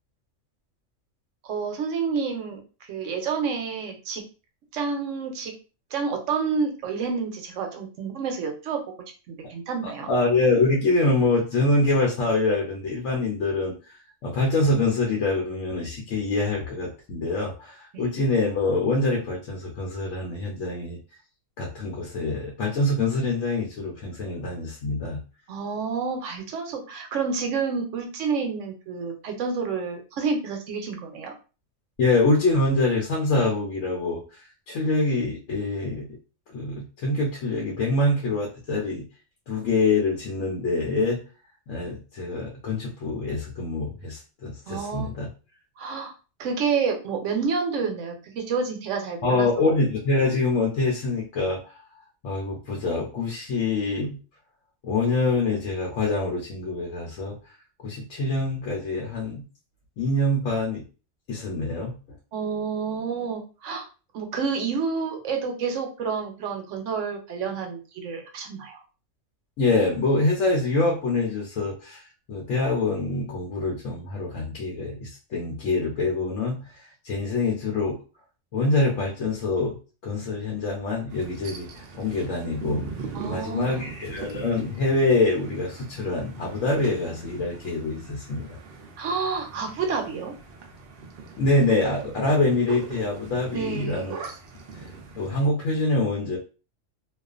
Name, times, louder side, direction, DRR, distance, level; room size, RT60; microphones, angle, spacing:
voice 1, 1.4-2.6 2.9-4.2 4.7-5.5 5.9-8.8 9.3-10.1 17.9-18.0 25.5-31.3 44.7-45.1 45.8-49.8 62.3-63.9 64.1-68.8 83.1-83.9 89.0-90.3 93.5-94.1, right 5 dB, 80° right, 4 dB, 1.0 m, -29 dB
voice 2, 9.8-21.0 21.6-25.2 32.0-36.1 36.5-39.0 39.5-41.2 41.7-45.3 49.2-51.8 52.2-54.2 54.8-57.6 57.8-59.5 60.0-60.8 61.3-61.9 69.6-78.0 78.5-79.8 80.0-88.6 91.4-94.1 94.8-96.4, left 2 dB, 85° left, -2 dB, 1.0 m, -25 dB
sound 1, 81.1-95.5, right 4 dB, 60° right, 0.6 m, -41 dB
2.4 x 2.3 x 2.4 m, 0.33 s
omnidirectional pair, 1.3 m